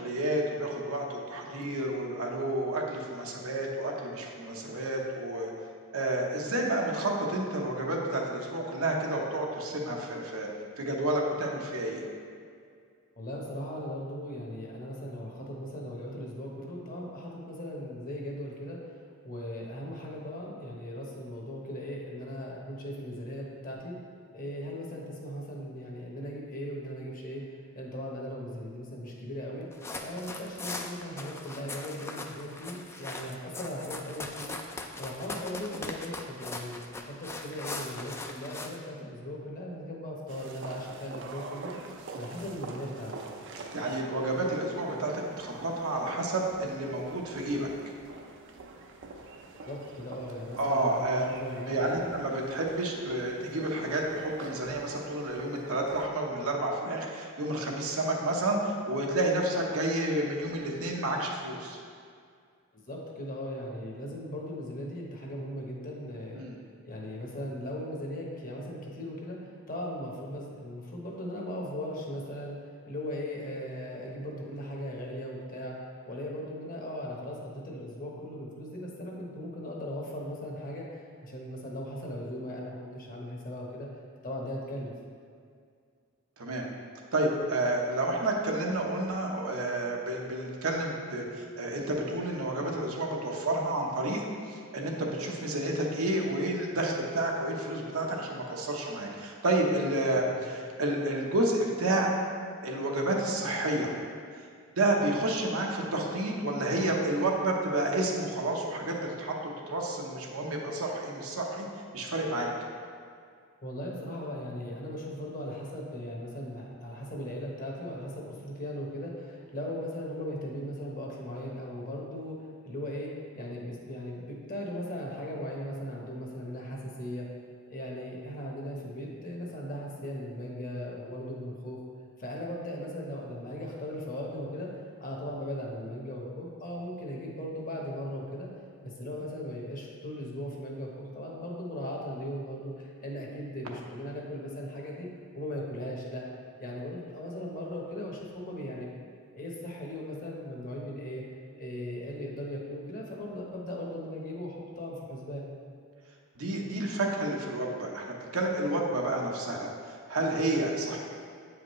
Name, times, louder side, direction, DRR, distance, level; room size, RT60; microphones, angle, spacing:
voice 1, 0.0-5.5 5.9-10.5 10.8-12.0 43.7-47.7 50.6-51.2 51.7-61.8 66.4-66.6 86.4-86.6 87.1-102.1 102.6-103.9 104.8-111.7 111.9-112.5 156.4-161.0, right 1 dB, 85° right, 0 dB, 0.9 m, -30 dB
voice 2, 13.2-18.8 19.2-23.9 24.3-29.7 30.0-34.6 35.0-41.7 42.1-43.3 49.6-52.1 62.9-66.5 66.9-83.9 84.2-84.9 113.6-127.3 127.7-131.8 132.2-138.5 138.8-145.1 145.3-146.2 146.6-148.9 149.3-151.2 151.6-155.5, equal, 40° left, -2 dB, 1.1 m, -38 dB
sound 1, 29.7-38.8, left 2 dB, 10° left, 0.3 m, -40 dB
sound 2, 40.3-56.1, right 3 dB, 60° right, 0.5 m, -45 dB
8.4 x 5.0 x 3.1 m, 2.2 s
head